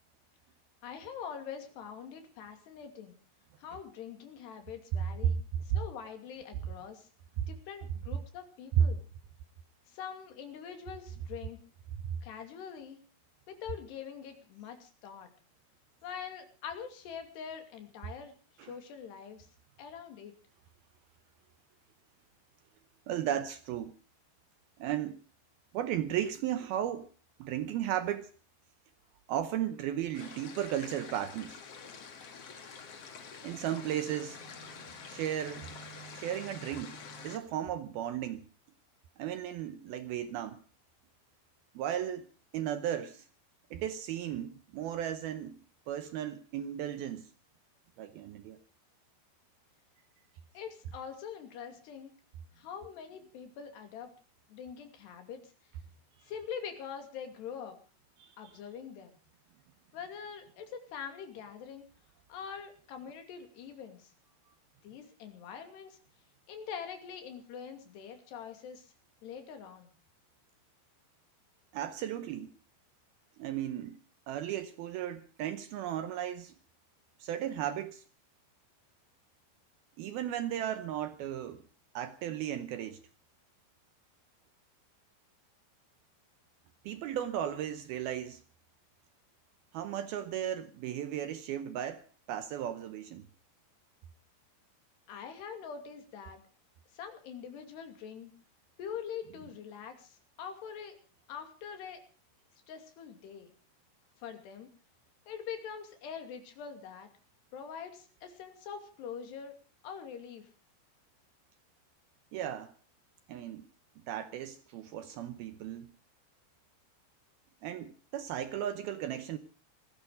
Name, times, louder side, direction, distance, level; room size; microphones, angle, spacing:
voice 1, 0.8-3.2 3.6-5.4 5.6-7.1 7.5-9.0 9.9-11.6 12.2-13.0 13.5-15.3 16.0-18.3 18.6-19.5 19.8-20.3 50.5-52.1 52.6-54.1 54.5-55.4 56.2-57.8 58.4-59.2 59.9-61.9 62.3-64.1 64.8-66.0 66.5-68.9 69.2-69.9 95.1-96.4 96.9-98.3 98.8-101.0 101.3-102.0 102.7-103.5 104.2-104.7 105.3-107.1 107.5-109.6 109.8-110.5, left 7 dB, 70° left, 4.6 m, -44 dB
voice 2, 23.1-23.9 24.8-25.2 25.7-27.1 27.4-28.3 29.3-31.6 33.4-34.4 35.1-35.7 36.1-37.0 37.2-38.4 39.2-40.6 41.8-42.3 42.5-43.3 43.7-45.6 45.9-47.3 48.0-48.6 58.2-58.5 71.7-72.5 73.4-74.0 74.3-76.5 77.2-78.0 80.0-81.6 81.9-83.0 86.8-88.4 89.7-93.3 112.3-112.7 113.3-113.7 114.0-115.9 117.6-119.4, right 10 dB, 75° right, 2.4 m, -35 dB
sound 1, 30.1-37.4, left 4 dB, 45° left, 2.4 m, -47 dB
19.0 x 15.0 x 5.0 m
omnidirectional pair, 5.1 m